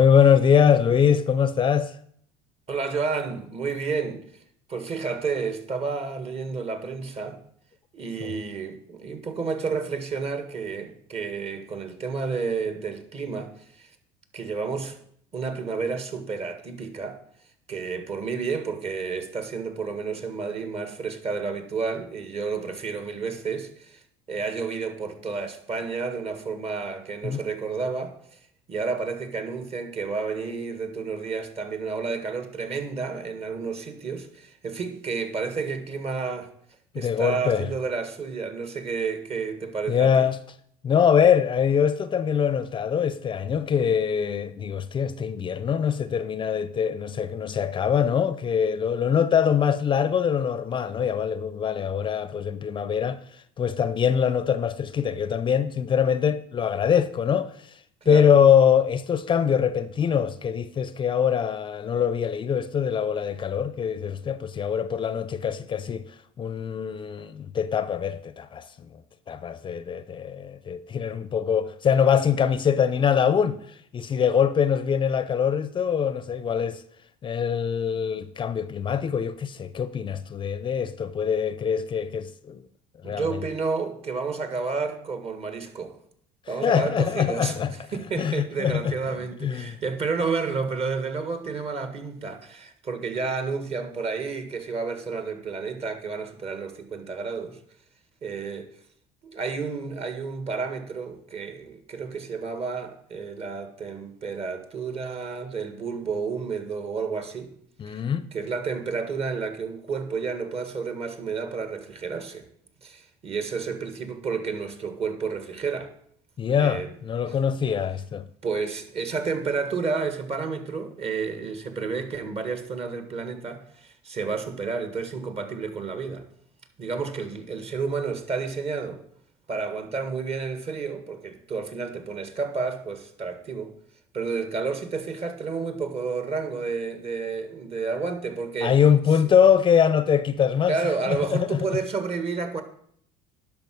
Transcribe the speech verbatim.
Muy buenos días, Luis, ¿cómo estás? Hola Joan, muy bien. Pues fíjate, estaba leyendo la prensa Sí, y, y un poco me ha hecho reflexionar que, que con el tema de- del clima, que llevamos una primavera súper atípica, que por mí bien, porque está siendo por lo menos en Madrid más fresca de lo habitual y yo lo prefiero mil veces. Eh, ha llovido por toda España de una forma que no se ¿Mm? recordaba y ahora parece que anuncian que va a venir dentro de unos días también una ola de calor tremenda en algunos sitios. En fin, que parece que el clima De está golpe. haciendo de las suyas. No sé qué, qué te parece a ti. Ya. No, a ver, eh, yo esto también lo he notado este año que digo, hostia, este invierno no se termina de, te- no se, no se acaba, ¿no? Que lo, lo he notado más largo de lo normal, ¿no? Ya vale, vale, ahora pues en primavera pues también la notas más fresquita, que yo también, sinceramente, lo agradezco, ¿no? Claro. Pero estos cambios repentinos que dices que ahora no lo había leído, esto de la ola de calor, que dices, hostia, pues si ahora por la noche casi casi un te tapa, a ver, te tapas, ¿no? Te tapas de, de, de- de tirar un poco, o sea, no vas sin camiseta ni nada aún. Y si de golpe nos viene la calor, esto, no sé, igual es el cambio climático, yo qué sé, ¿qué opinas tú de, de esto? ¿Puede, crees que, que es Yo realmente? opino que vamos a acabar como el marisco. Vamos a acabar cocidos, desgraciadamente. Y espero no verlo, pero desde luego tiene mala pinta, porque ya anuncian por ahí que si va a haber zonas del planeta que van a superar los cincuenta grados. Eh, hay un, hay un parámetro que creo que se llamaba eh, la temperatura del bulbo húmedo o algo así, Mm, que es la temperatura en la que un cuerpo ya no puede absorber más humedad para refrigerarse. Y ese es el principio por el que nuestro cuerpo refrigera. ya, Eh, no lo conocía esto. pues esa temperatura, ese parámetro, eh, se prevé que en varias zonas del planeta se va a superar, entonces es incompatible con la vida. Digamos que el, el ser humano está diseñado para aguantar muy bien el frío, porque tú al final te pones capas, pues estar activo. Pero del calor, si te fijas, tenemos muy poco rango de, de- de aguante, Hay porque, un si- punto que ya no te quitas más. claro, a lo mejor tú puedes sobrevivir a cualquier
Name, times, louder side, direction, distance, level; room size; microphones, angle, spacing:
voice 1, 0.0-1.9 8.2-8.3 27.2-27.4 36.9-37.7 39.9-40.4 40.8-53.2 53.6-57.7 58.1-66.1 66.4-68.7 69.3-73.6 73.9-76.8 77.2-82.6 83.0-83.4 86.6-87.7 88.2-89.8 107.8-108.2 116.4-118.3 138.6-140.7 141.1-141.6, left 8 dB, 30° left, 0.5 m, -23 dB
voice 2, 2.7-4.2 4.7-7.4 7.9-13.9 14.3-15.0 15.3-17.2 17.7-24.0 24.3-28.4 28.7-36.5 37.0-40.3 58.0-58.3 83.0-86.0 86.5-97.6 98.2-98.7 99.2-107.5 107.9-108.0 108.3-112.5 112.8-115.9 116.6-116.9 117.3-117.4 118.4-126.3 126.8-129.0 129.5-133.7 134.1-138.8 140.7-142.6, right 4 dB, 40° right, 1.7 m, -31 dB
10.5 x 6.0 x 6.3 m
supercardioid pair, 95°, 16 cm